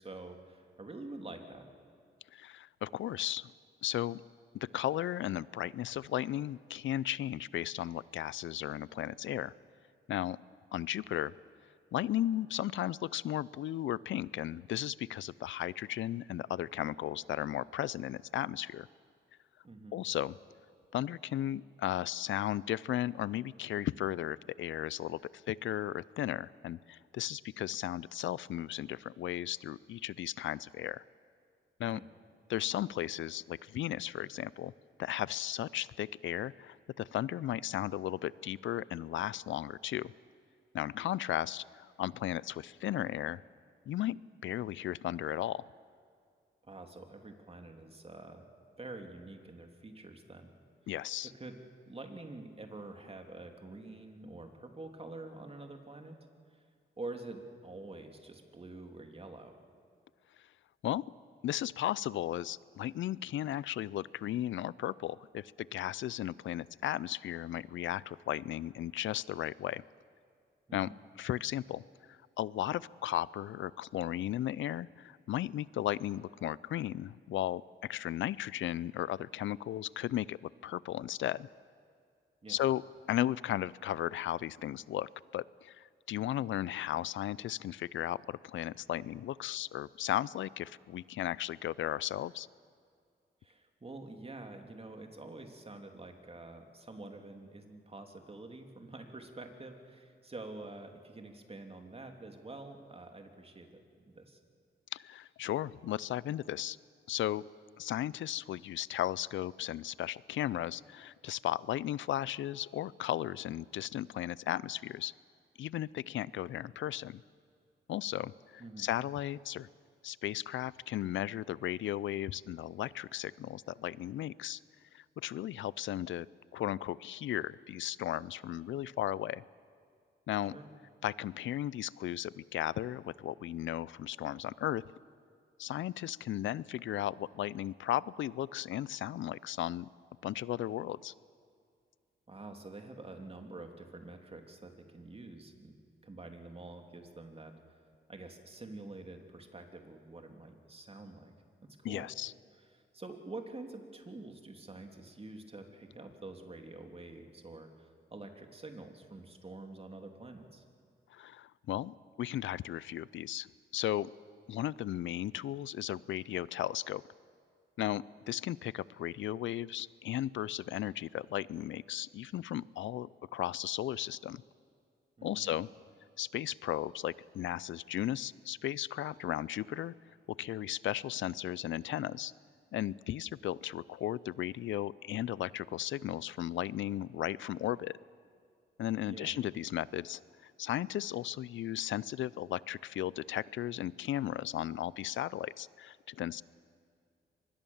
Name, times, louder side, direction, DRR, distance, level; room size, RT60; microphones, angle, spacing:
voice 1, 0.0-1.7 19.6-20.0 31.9-32.1 46.6-48.5 48.8-50.5 51.3-51.6 51.8-56.2 56.5-56.6 57.0-59.6 70.7-71.0 82.4-82.6 93.4-104.4 118.6-118.9 130.5-130.7 142.3-145.7 146.0-147.5 148.1-151.3 151.8-152.1 152.6-160.6 175.2-175.5 189.1-189.4, right 2 dB, 30° right, 5 dB, 2.9 m, -47 dB
voice 2, 2.3-3.5 3.8-4.2 4.7-9.5 10.1-10.4 10.7-11.3 11.9-18.9 19.9-20.4 20.9-25.2 25.5-31.0 31.8-32.0 32.5-34.7 35.0-40.1 40.7-43.4 43.9-45.7 50.9-51.3 60.8-61.0 61.4-69.8 70.7-71.8 72.1-81.5 82.5-82.8 83.1-92.5 104.9-106.8 107.1-107.5 107.8-115.1 115.6-117.2 117.9-119.7 120.0-124.6 124.9-126.3 126.5-129.4 130.3-130.5 131.0-134.8 135.6-139.9 140.2-141.1 151.8-152.3 161.1-164.1 164.5-167.0 167.8-174.4 175.2-175.7 176.2-179.9 180.3-182.3 182.7-188.0 188.8-196.4, left 13 dB, 85° left, 22 dB, 0.5 m, -35 dB
24.5 x 21.0 x 7.2 m, 2.3 s
cardioid pair, 65°, 19 cm